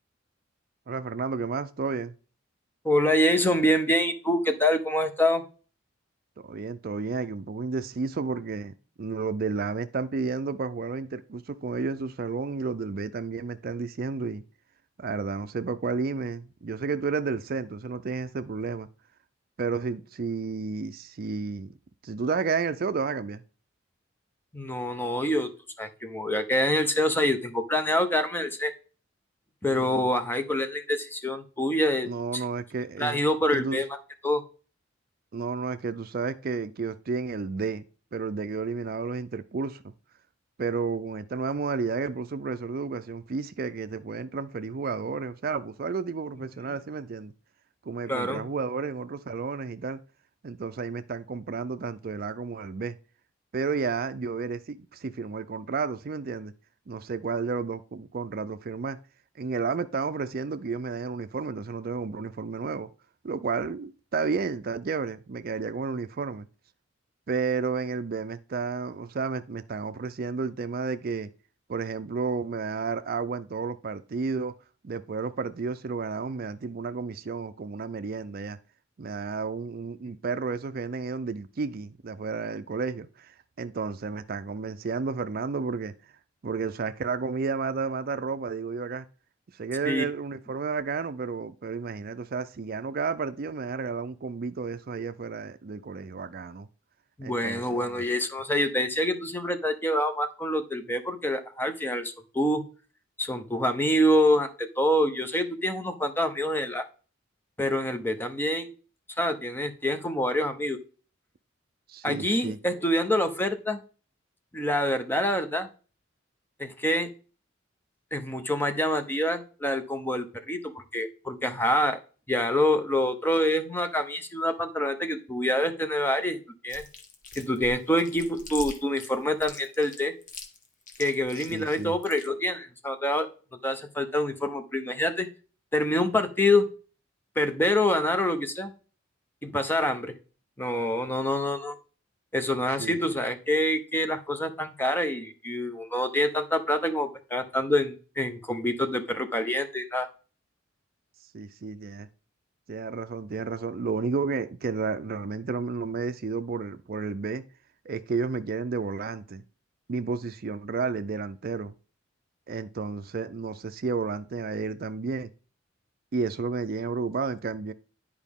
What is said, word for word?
Hola Fernando, ¿qué más? ¿Todo bien? Hola Jason, bien, bien. ¿Y tú qué tal? ¿Cómo has estado? Todo bien, todo bien. Aquí un poco indeciso porque los del A me están pidiendo para jugar los intercursos con ellos en su salón y los del B también me están diciendo y la verdad no sé para cuál irme. Yo sé que tú eres del C, entonces no tienes este problema. Pero si, si, si, si tú te vas a quedar en el C o te vas a cambiar. No, no, yo, tú sabes que me voy a quedar en el C, o sea, yo tengo planeado quedarme en el C, pero, ajá, ¿y cuál es la indecisión tuya? Eh, No, Si no, es que, siempre has es ido por que el tú, B más que todo. no, no, es que tú sabes que, que yo estoy en el D, pero el D quedó eliminado de los intercursos. Pero con esta nueva modalidad que puso el profesor de educación física, que te pueden transferir jugadores, o sea, lo puso algo tipo profesional, ¿sí me entiendes? Como de comprar Claro. jugadores en otros salones y tal. Entonces ahí me están comprando tanto el A como el B. Pero ya yo veré si, si firmo el contrato, ¿sí me entiendes? No sé cuál de los dos co- contratos firmar. En el A me están ofreciendo que ellos me den el uniforme, entonces no tengo que comprar un uniforme nuevo. Lo cual está bien, está chévere, me quedaría con el uniforme. Pero en el B me está, o sea, me, me están ofreciendo el tema de que, por ejemplo, me va a dar agua en todos los partidos. Después de los partidos, si lo ganamos, me dan tipo una comisión o como una merienda ya. Me da un, un- un perro de esos que venden ahí donde el chiqui, de afuera del colegio. Entonces me están convenciendo, Fernando, porque, porque tú sabes que la comida mata, mata ropa, digo yo acá. Yo sé que el, el Sí, uniforme es bacano, pero, pero imagínate, o sea, si gano cada partido, me van a regalar un convito de esos ahí afuera de- del colegio, bacano. bueno, Entonces, bueno, Jason, o sea, yo te decía que tú siempre te has llevado más con los del B porque ajá, al final son tú, son tus amigos, ante todo. Yo sé que tú tienes unos cuantos amigos en el A, pero en el B también, o sea, tienes, tienes como varios amigos. sí, Aquí, sí. estudiando la oferta, la verdad, la verdad, es que es mucho más llamativa la del combo del perrito, porque, porque ajá, ya lo, lo otro es una camisa y una pantaloneta que tú ya debes tener varias, y tú tienes, y tú tienes tu equipo, tu, tu uniforme también del D, que quedó Sí, eliminado y todo, sí. pero ahí lo tienes, o sea, no te, va- no te hace falta uniforme, pero imagínate, terminar un partido, perder o ganar o lo que sea, y pasar hambre. No, no, no, no, no. Eso no es así, tú Sí, sabes que, que las cosas están caras y, y uno no tiene tanta plata como para estar gastando en, en convitos de perro caliente y nada. sí, sí, tienes, tienes razón, tienes razón. Lo único que, que ra- realmente no, me no me decido por el, por el B es que ellos me quieren de volante. Mi posición real es delantero. Entonces, no sé si de volante me va a ir también. Y eso es lo que me tiene preocupado. En cambio,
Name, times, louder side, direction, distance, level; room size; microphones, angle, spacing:
voice 1, 0.9-2.1 6.4-14.4 15.0-18.9 19.6-21.7 22.0-23.4 29.6-30.1 32.1-33.2 33.5-33.8 35.3-37.8 38.1-39.9 40.6-47.3 47.9-50.0 50.4-53.0 53.5-56.5 56.9-59.0 59.4-62.9 63.2-66.5 67.3-71.3 71.7-74.5 74.8-78.6 79.0-85.9 86.4-89.1 89.5-96.7 97.2-98.0 111.9-112.6 131.4-131.9 142.8-143.0 151.3-152.1 152.7-157.4 157.9-159.4 159.9-161.7 162.5-165.3 166.1-167.7, right 4 dB, 50° right, 0.4 m, -31 dB
voice 2, 2.8-5.4 24.5-25.5 25.8-28.7 29.6-32.4 33.0-33.8 34.2-34.4 48.1-48.4 89.9-90.0 97.2-102.6 103.2-106.8 107.6-108.7 109.2-110.8 112.0-113.8 114.5-115.7 116.6-117.1 118.1-122.0 122.3-126.8 127.4-130.1 131.0-133.3 133.6-135.3 135.7-136.7 137.4-138.7 139.4-140.1 140.6-141.8 142.3-150.1, left 1 dB, 10° left, 0.8 m, -26 dB
Chewing mastication, 126.7-132.3, left 4 dB, 40° left, 1.4 m, -42 dB
10.5 x 4.9 x 3.6 m
head